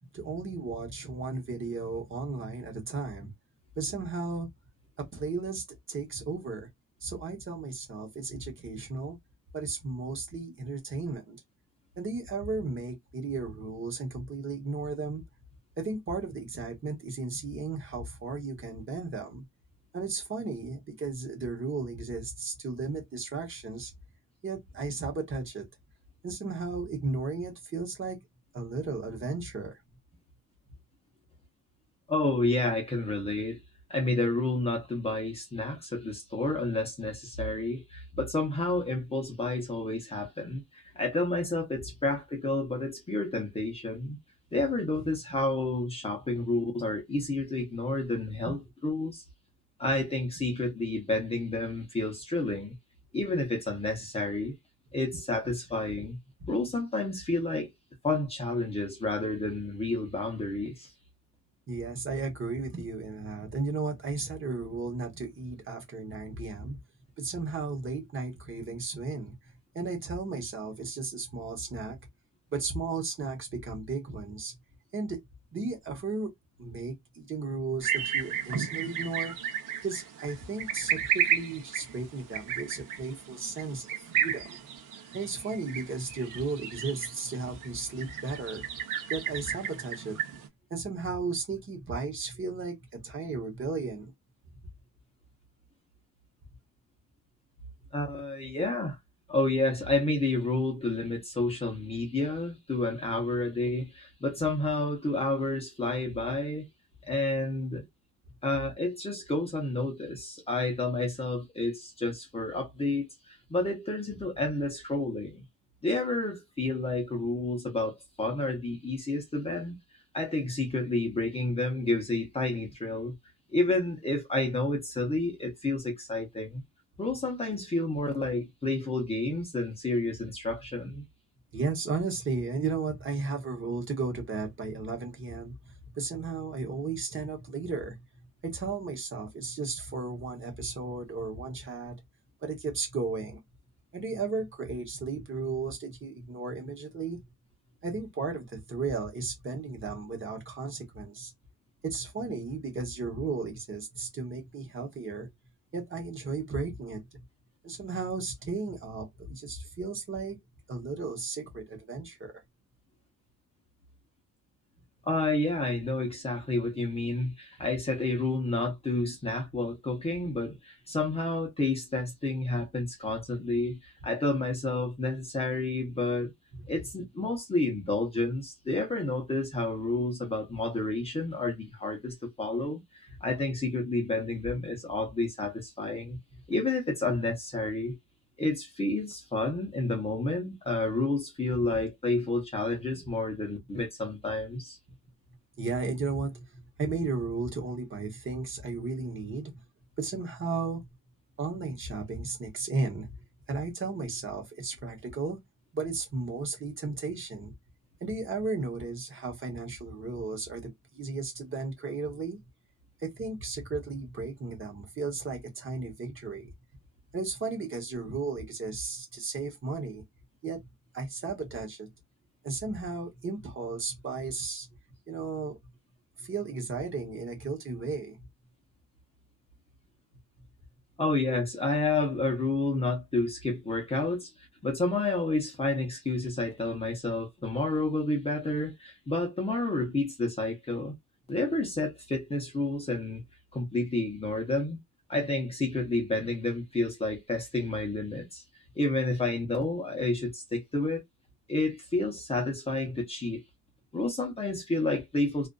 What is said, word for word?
to only watch one video online at a time, but somehow a playlist takes over. So I tell myself it's educational, but it's mostly entertainment. And do you ever make media rules and completely ignore them? I think part of the excitement is in seeing how far you can bend them. And it's funny because the rule exists to limit distractions, yet I sabotage it. And somehow ignoring it feels like a little adventure. Oh, yeah, I can relate. I made a rule not to buy snacks at the store unless necessary, but somehow impulse buys always happen. I tell myself it's practical, but it's pure temptation. Do you ever notice how shopping rules are easier to ignore than health rules? I think secretly bending them feels thrilling, even if it's unnecessary. It's satisfying. Rules sometimes feel like fun challenges rather than real boundaries. Yes, I agree with you in that. And you know what? I set a rule not to eat after nine p m, but somehow late night cravings win. And I tell myself it's just a small snack, but small snacks become big ones. And do you ever make eating rules that you instantly ignore? Because I think secretly just breaking them gives a playful sense of freedom. And it's funny because the rule exists to help me sleep better, yet I sabotage it. And somehow sneaky bites feel like a tiny rebellion. Uh, yeah. Oh, yes. I made a rule to limit social media to an hour a day, but somehow two hours fly by, and uh, it just goes unnoticed. I tell myself it's just for updates, but it turns into endless scrolling. Do you ever feel like rules about fun are the easiest to bend? I think secretly breaking them gives a tiny thrill. Even if I know it's silly, it feels exciting. Rules sometimes feel more like playful games than serious instruction. Yes, honestly, and you know what? I have a rule to go to bed by eleven p m, but somehow I always stand up later. I tell myself it's just for one episode or one chat, but it keeps going. And do you ever create sleep rules that you ignore immediately? I think part of the thrill is bending them without consequence. It's funny because your rule exists to make me healthier, yet I enjoy breaking it. And somehow staying up just feels like a little secret adventure. Uh, yeah, I know exactly what you mean. I set a rule not to snack while cooking, but somehow taste testing happens constantly. I tell myself necessary, but it's mostly indulgence. Do you ever notice how rules about moderation are the hardest to follow? I think secretly bending them is oddly satisfying, even if it's unnecessary. It feels fun in the moment. Uh, rules feel like playful challenges more than limits sometimes. Yeah, and you know what? I made a rule to only buy things I really need, but somehow online shopping sneaks in, and I tell myself it's practical, but it's mostly temptation. And do you ever notice how financial rules are the easiest to bend creatively? I think secretly breaking them feels like a tiny victory. And it's funny because the rule exists to save money, yet I sabotage it. And somehow impulse buys, you know, feel exciting in a guilty way. Oh yes, I have a rule not to skip workouts, but somehow I always find excuses. I tell myself tomorrow will be better, but tomorrow repeats the cycle. Do you ever set fitness rules and completely ignore them? I think secretly bending them feels like testing my limits. Even if I know I should stick to it, it feels satisfying to cheat. Rules sometimes feel like playful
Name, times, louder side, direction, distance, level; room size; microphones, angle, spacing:
voice 1, 0.1-3.3 3.8-4.5 5.0-6.7 7.0-9.2 9.5-11.4 12.0-15.2 15.8-19.4 19.9-23.9 24.4-25.7 26.2-28.2 28.5-29.8 48.4-48.6 56.4-56.5 61.7-66.8 67.2-72.0 72.5-74.6 74.9-75.2 75.5-76.3 76.6-79.3 79.8-84.6 85.1-88.6 89.1-90.2 90.7-94.1 131.5-142.0 142.4-143.4 143.9-147.3 147.8-151.3 151.8-155.3 155.7-157.2 157.6-160.4 160.7-162.3 176.5-176.7 186.3-186.4 195.6-199.6 200.0-200.9 201.4-203.2 203.5-205.4 205.7-207.5 208.0-212.4 213.0-216.5 217.1-220.0 220.4-220.7 220.9-221.9 222.4-224.8 225.1-225.6 226.2-228.3, right 4 dB, 40° right, 0.9 m, -35 dB
voice 2, 32.1-33.6 33.9-44.2 44.5-49.2 49.8-52.7 53.1-54.5 54.9-56.2 56.5-57.7 58.0-60.9 97.9-99.0 99.3-106.6 107.0-107.8 108.4-115.4 115.8-119.8 120.1-123.1 123.5-126.6 127.0-131.0 165.0-176.3 176.7-186.2 186.5-187.9 188.4-194.8 231.0-240.9 241.3-243.2 243.5-244.8 245.1-248.4 248.8-251.0 251.5-253.4 253.9-255.5, left 2 dB, 20° left, 0.7 m, -30 dB
sound 1, 77.8-90.5, right 9 dB, 75° right, 0.7 m, -33 dB
2.5 x 2.4 x 2.2 m
wide cardioid pair, 155°, 32 cm